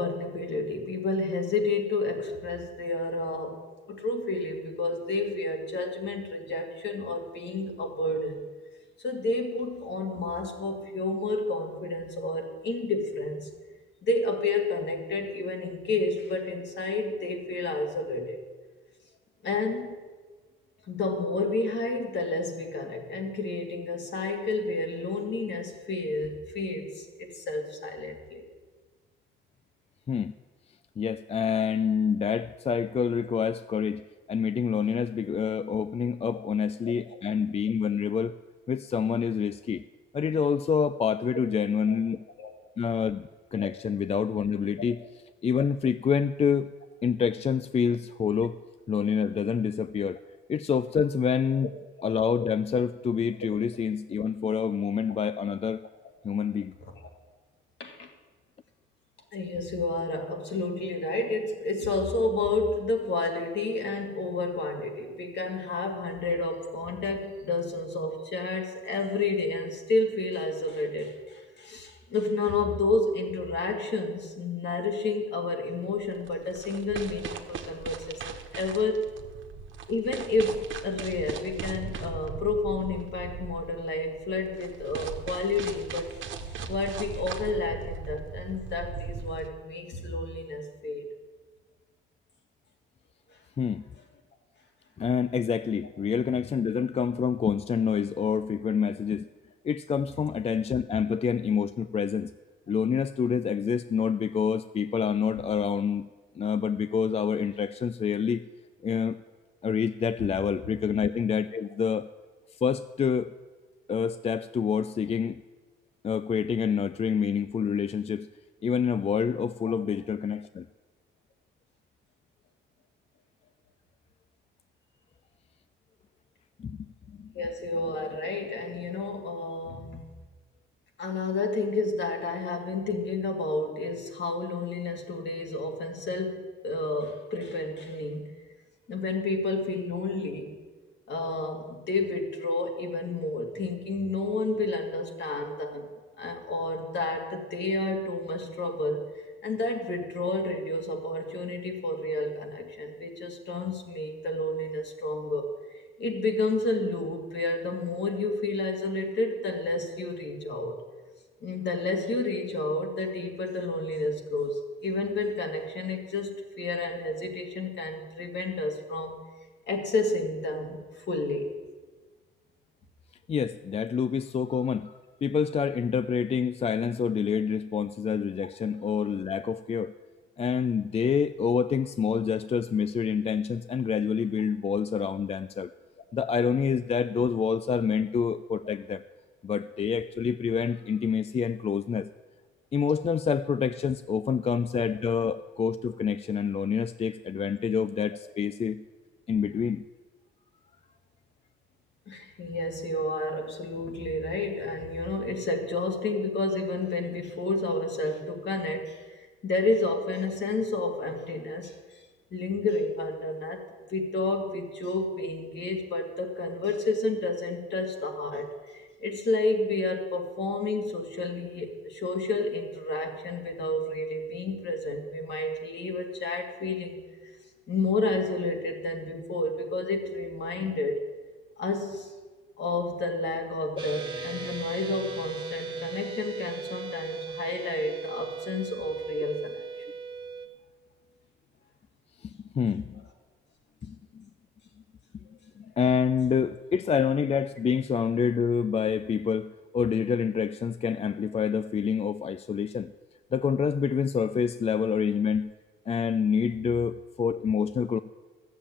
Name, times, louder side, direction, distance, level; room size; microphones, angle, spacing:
voice 1, 0.0-8.4 9.0-13.5 14.0-18.4 19.4-20.0 20.9-28.5 36.3-36.5 36.9-37.0 41.9-42.0 42.4-42.5 43.6-43.7 56.9-57.0 57.8-58.1 59.3-79.1 79.9-91.1 93.3-93.4 127.3-130.0 131.0-138.3 138.9-140.6 141.1-145.9 146.2-155.5 156.0-160.8 161.4-169.2 169.7-171.6 202.1-211.7 212.3-213.6 213.9-227.0 227.7-231.0 231.6-232.1 232.6-239.6, left 3 dB, 60° left, 2.4 m, -30 dB
voice 2, 31.0-38.3 38.7-39.8 40.1-42.2 42.8-45.0 45.4-46.7 47.0-48.6 48.9-50.2 50.5-51.7 52.0-55.8 56.2-56.7 93.6-93.8 95.0-99.3 99.6-102.3 102.7-106.1 106.4-108.4 108.8-109.2 109.6-112.1 112.6-113.3 113.9-115.4 116.0-118.3 118.6-120.7 126.6-127.3 173.3-174.9 175.2-179.9 180.4-185.7 186.1-189.0 189.4-192.1 192.7-198.8 199.3-199.8 242.2-243.0 243.8-244.3 245.6-252.9 253.3-255.5 255.9-258.0, left 7 dB, 30° left, 0.4 m, -27 dB
sound 1, 76.0-89.5, right 6 dB, 75° right, 1.2 m, -39 dB
sound 2, 233.8-240.5, right 5 dB, 25° right, 1.9 m, -38 dB
13.5 x 7.3 x 8.7 m
cardioid pair, 90°, 20 cm